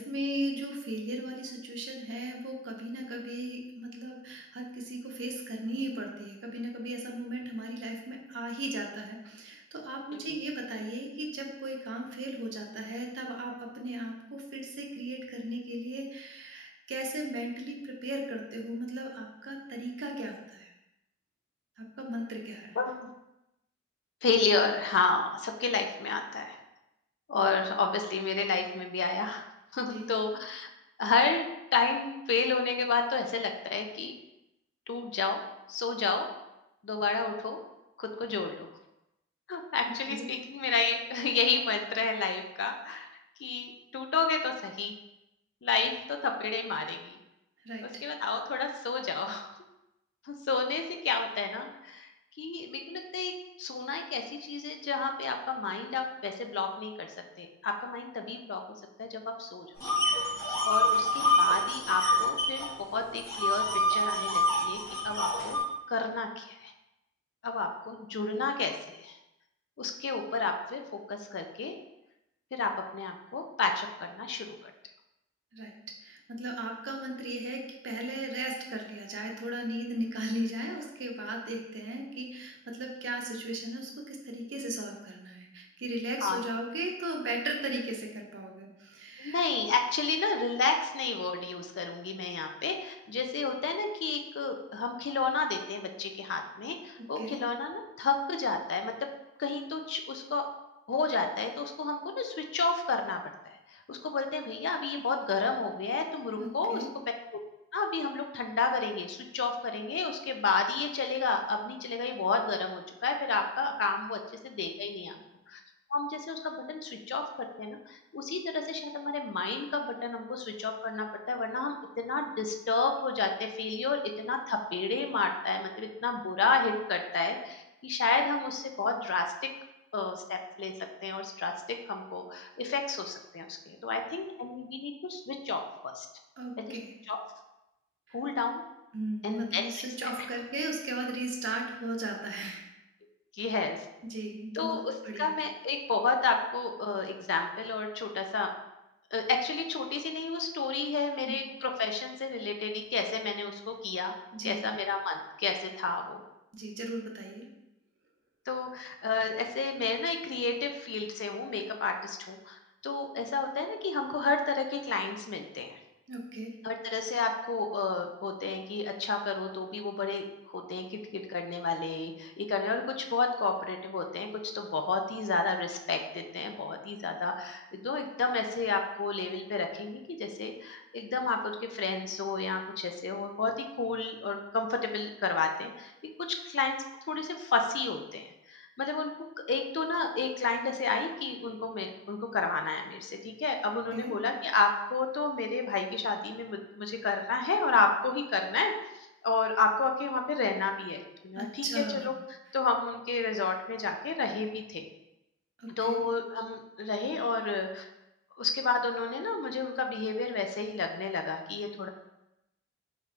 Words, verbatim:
में जो फेलियर वाली सिचुएशन है वो कभी ना कभी मतलब हर किसी को फेस करनी ही पड़ती है। कभी ना कभी ऐसा मोमेंट हमारी लाइफ में आ ही जाता है। तो आप मुझे ये बताइए कि जब कोई काम फेल हो जाता है तब आप अपने आप को फिर से क्रिएट करने के लिए कैसे मेंटली प्रिपेयर करते हो? मतलब आपका तरीका क्या होता है? आपका मंत्र क्या है? फेलियर हाँ, सबके लाइफ में आता है और ऑब्वियसली मेरे लाइफ में भी आया। जी। तो हर टाइम फेल होने के बाद तो ऐसे लगता है कि टूट जाओ, सो जाओ, दोबारा उठो, खुद को जोड़ लो। एक्चुअली जी। स्पीकिंग मेरा ये यही मंत्र है लाइफ का कि टूटोगे तो सही, लाइफ तो थपेड़े मारेगी। राइट। उसके बाद आओ थोड़ा सो जाओ। सोने से क्या होता है ना कि मेरे को लगता है एक सोना एक ऐसी चीज है जहाँ पे आपका माइंड आप वैसे ब्लॉक नहीं कर सकते। आपका माइंड तभी ब्लॉक हो सकता है जब आप सो जाओ और उसके बाद ही आपको फिर बहुत एक क्लियर पिक्चर आने लगती है कि अब आपको करना क्या है, अब आपको जुड़ना कैसे है। उसके ऊपर आप फिर फोकस करके फिर आप अपने आप को पैचअप करना शुरू करते हो। राइट। मतलब आपका मंत्र ये है कि पहले रेस्ट कर लिया जाए, थोड़ा नींद निकाल ली जाए, उसके बाद देखते हैं कि मतलब क्या सिचुएशन है, उसको किस तरीके से सॉल्व करना है, कि रिलैक्स हो हाँ, जाओगे तो बेटर तरीके से कर पाओगे। नहीं एक्चुअली ना रिलैक्स नहीं वर्ड यूज करूंगी मैं यहाँ पे। जैसे होता है ना कि एक हम खिलौना देते हैं बच्चे के हाथ में, वो ओके। खिलौना ना थक जाता है, मतलब कहीं तो च- उसका हो जाता है तो उसको हमको ना स्विच ऑफ करना पड़ता है। उसको बोलते हैं भैया अभी ये बहुत गर्म हो गया है, तुम रुको, ओके। उसको पहले ना अभी हम लोग ठंडा करेंगे, स्विच ऑफ करेंगे, उसके बाद ही ये चलेगा, अब नहीं चलेगा, ये बहुत गर्म हो चुका है, फिर आपका काम वो अच्छे से देगा ही नहीं आपको। हम जैसे उसका बटन स्विच ऑफ करते हैं ना, उसी तरह से शायद हमारे माइंड का बटन हमको स्विच ऑफ करना पड़ता है, वरना हम इतना डिस्टर्ब हो जाते हैं। फेलियर इतना थपेड़े मारता है, मतलब इतना बुरा हिट करता है कि शायद हम उससे बहुत ड्रास्टिक स्टेप्स ले सकते हैं और ड्रास्टिक हमको इफेक्ट्स हो सकते हैं उसके। तो I think and we need to switch off first, let us okay. Switch off, cool down hmm, and मतलब देन स्विच ऑफ रीसेट। करके उसके बाद रीस्टार्ट हो जाता है। यस। जी, तो बहुत उसका बढ़िया। मैं एक बहुत आपको एग्जाम्पल और छोटा सा, एक्चुअली छोटी सी नहीं, वो स्टोरी है मेरे हुँ, प्रोफेशन से रिलेटेड ही, कैसे मैंने उसको किया, जी, कैसा मेरा मन कैसे था वो। जी, ज़रूर बताइए। तो अ, ऐसे मैं ना एक क्रिएटिव फील्ड से हूँ, मेकअप आर्टिस्ट हूँ। तो ऐसा होता है ना कि हमको हर तरह के क्लाइंट्स मिलते हैं, ओके। हर तरह से आपको अ, होते हैं कि अच्छा करो तो भी वो बड़े होते हैं किट किट करने वाले, ये करने, और कुछ बहुत कोऑपरेटिव होते हैं, कुछ तो बहुत ही ज्यादा रिस्पेक्ट देते हैं, बहुत ही ज्यादा एकदम एकदम ऐसे आपको लेवल पे रखेंगे कि जैसे एकदम आप उनके फ्रेंड्स हो या कुछ ऐसे हो, और बहुत ही कूल और कंफर्टेबल करवाते हैं। ये कुछ क्लाइंट्स ना थोड़े से फसी होते हैं, मतलब उनको क- एक तो ना एक क्लाइंट ऐसे आई कि उनको मैं उनको करवाना है मेरे से, ठीक है, अब उन्होंने ओके। बोला कि आपको तो मेरे भाई की शादी में मुझ- मुझे करना है और आपको ही करना है, और आपको आके वहां पे रहना भी है। तो मैंने कहा ठीक अच्छा। है चलो। तो हम उनके रिजॉर्ट में जाके रहे भी थे। तो ओके। हम रहे और उसके बाद उन्होंने ना मुझे उनका बिहेवियर वैसे ही लगने लगा कि ये थोड़ा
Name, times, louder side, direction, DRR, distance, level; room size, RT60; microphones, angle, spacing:
voice 1, 0.0-20.7 21.8-22.8 29.9-30.1 40.1-40.3 47.6-48.0 75.5-75.8 76.0-89.4 97.2-97.4 106.4-106.9 136.4-136.9 138.1-138.2 138.9-142.6 144.1-145.3 151.2-151.3 154.3-154.6 156.5-157.5 166.1-166.5 193.9-194.1 201.4-202.1 205.6-206.0, right 1 dB, 85° right, 2 dB, 0.7 m, -37 dB
voice 2, 22.8-23.1 24.2-26.6 27.3-29.4 29.7-30.7 31.0-34.2 34.9-36.3 36.8-37.6 38.0-38.7 39.5-43.1 43.4-44.9 45.6-47.2 47.8-49.5 50.3-52.1 52.4-53.3 53.6-57.1 57.4-58.6 59.0-59.7 60.7-63.6 63.9-64.8 65.0-65.6 65.9-66.7 67.4-69.2 69.8-71.7 72.5-74.5 86.2-86.4 89.2-99.1 99.4-100.5 100.9-103.2 103.5-103.6 103.9-106.9 107.7-115.2 115.5-115.6 115.9-117.2 117.6-129.3 129.9-130.7 131.0-136.1 136.6-136.8 137.1-137.2 138.1-138.6 139.2-139.6 140.0-140.1 143.4-143.8 144.5-148.5 149.1-154.1 154.4-156.2 158.5-165.8 166.6-174.3 174.5-186.8 187.1-189.1 189.5-198.7 199.2-202.1 202.5-204.8 205.8-207.9 208.4-211.9, left 4 dB, 65° left, 5 dB, 0.4 m, -31 dB
sound 1, 59.8-62.7 62.9-65.6, left 1 dB, 15° left, 0.8 m, -27 dB
4.2 x 3.4 x 2.5 m, 0.88 s
head